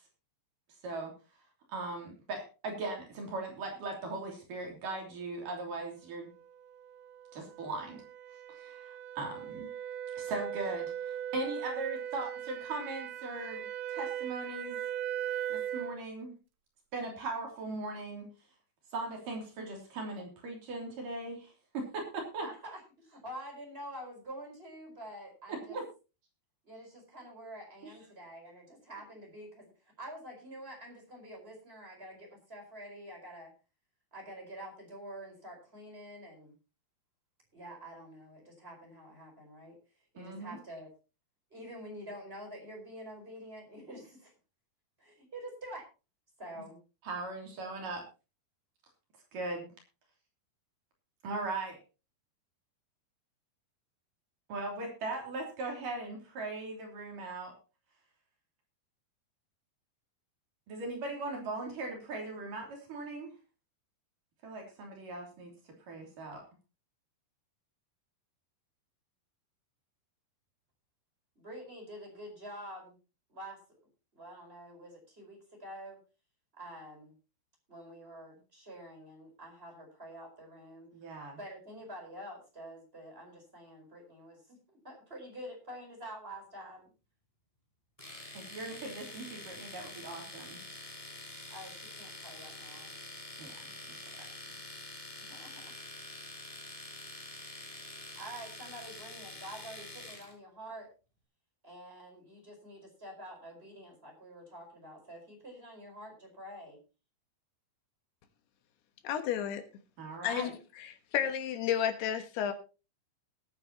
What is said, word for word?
So, um, but again, it's important, let, let the Holy Spirit guide you. Otherwise you're just blind. Um, so good. Any other thoughts or comments or testimonies this morning? It's been a powerful morning. Sonda, thanks for just coming and preaching today. Well, I didn't know I was going to, but I just, yeah, it's just kind of where I am today. And it just happened to be because I was like, you know what? I'm just going to be a listener. I got to get my stuff ready. I got to, I got to get out the door and start cleaning. And yeah, I don't know. It just happened how it happened, right? You mm-hmm. just have to, even when you don't know that you're being obedient, you just, you just do it. So power in showing up. It's good. All right. Well, with that, let's go ahead and pray the room out. Does anybody want to volunteer to pray the room out this morning? I feel like somebody else needs to pray us out. Brittany did a good job last, well, I don't know, was it two weeks ago? Um, when we were sharing and I had her pray out the room. Yeah. But if anybody else does, but I'm just saying Brittany was pretty good at praying us out last time. If you're in a position to, Brittany, that would be awesome. Oh, she can't pray right now. Yeah, she's right. All right, somebody bring it. God's already putting it on your heart. And you just need to step out in obedience like we were talking about. So if he put it on your heart to pray, I'll do it. All right. I'm fairly new at this, so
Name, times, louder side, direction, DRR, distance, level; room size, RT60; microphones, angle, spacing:
voice 1, 1.7-6.3 7.3-8.0 8.5-9.7 10.2-14.8 15.5-16.3 16.9-18.3 18.9-22.5 25.5-25.8 27.8-27.9 40.2-40.6 47.0-48.0 49.3-49.7 51.2-51.8 54.5-57.5 60.7-63.3 64.4-65.5 65.9-66.4 80.9-81.4 88.3-90.6 93.4-93.6 110.0-110.5, right 3 dB, 55° right, 1 dB, 4.5 m, -39 dB
sound 1, 6.1-16.0, right 10 dB, 75° right, 2.0 m, -39 dB
voice 2, 22.4-25.8 26.6-29.7 30.0-33.5 34.1-36.5 37.5-39.7 40.1-40.9 41.5-44.3 45.0-45.8 46.4-46.8 71.3-73.0 73.3-73.6 74.1-76.0 76.6-77.1 77.7-80.9 81.4-86.9 91.5-92.9 95.2-95.7 98.1-100.9 101.6-106.8, right 1 dB, 15° right, 2 dB, 4.7 m, -47 dB
Domestic sounds home sounds, 88.0-100.3, left 2 dB, 10° left, 3.6 m, -46 dB
voice 3, 109.0-109.6 110.2-110.5 110.8-112.5, left 9 dB, 80° left, 8 dB, 3.3 m, -32 dB
19.5 x 9.3 x 2.9 m, 0.32 s
omnidirectional pair, 4.7 m